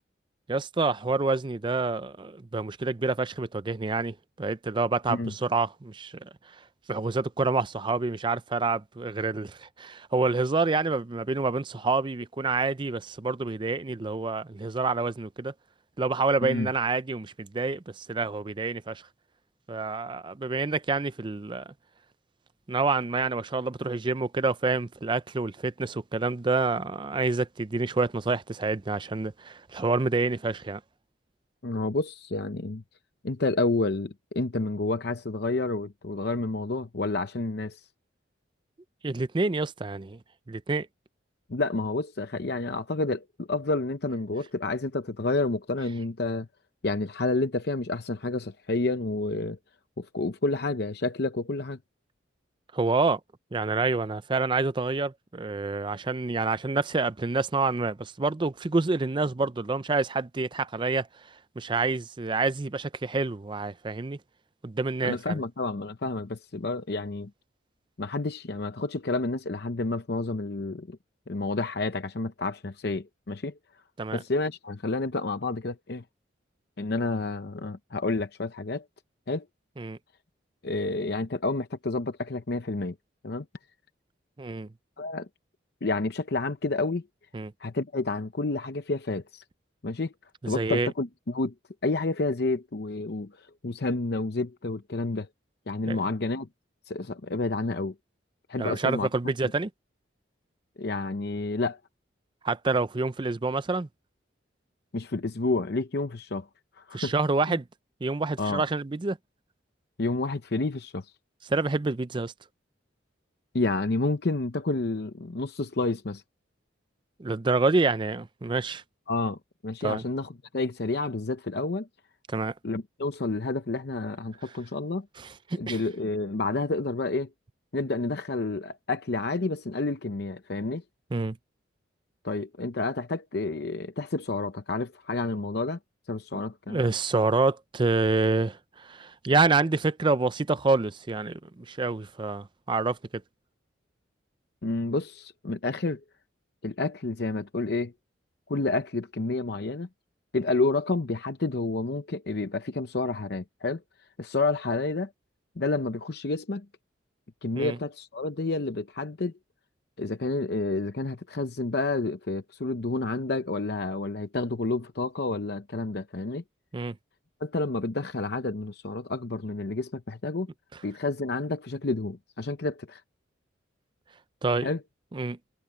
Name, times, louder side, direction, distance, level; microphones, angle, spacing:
voice 1, 0.5-6.3 6.9-15.5 16.0-19.0 19.7-21.6 22.7-30.8 39.0-40.2 40.5-40.9 52.7-53.2 53.5-64.2 64.6-65.4 74.0-74.2 79.8-80.0 84.4-84.7 87.3-87.5 90.4-90.9 95.9-96.0 98.6-99.7 102.4-103.9 106.9-107.6 108.0-109.2 111.5-112.3 117.2-118.8 119.8-120.0 122.3-122.5 125.2-125.8 131.1-131.4 136.3-136.4 136.7-143.2 157.6-157.8 166.7-167.0 174.4-174.7 175.1-175.4, right 3 dB, 25° right, 0.4 m, -27 dB
voice 2, 31.6-32.8 33.2-37.8 41.5-46.5 46.8-49.6 50.0-51.8 65.0-67.3 68.0-71.0 71.3-73.5 74.1-76.0 76.8-78.8 79.3-79.5 80.6-82.9 83.2-83.5 85.0-85.3 85.8-87.1 87.6-89.4 89.8-90.1 90.5-91.5 91.8-95.3 95.7-96.5 96.9-97.9 98.5-99.1 100.8-101.8 104.9-106.5 106.8-107.1 107.5-107.6 108.4-108.6 110.0-111.1 113.5-116.2 119.1-121.9 122.6-125.1 125.6-127.3 127.7-130.8 132.2-135.8 136.1-136.8 144.6-146.0 146.6-147.9 148.5-149.9 150.3-153.8 154.2-155.1 155.6-156.7 157.4-159.3 160.0-166.4 167.4-170.5 170.8-173.0 174.6-174.8, left 3 dB, 55° left, 0.7 m, -29 dB
head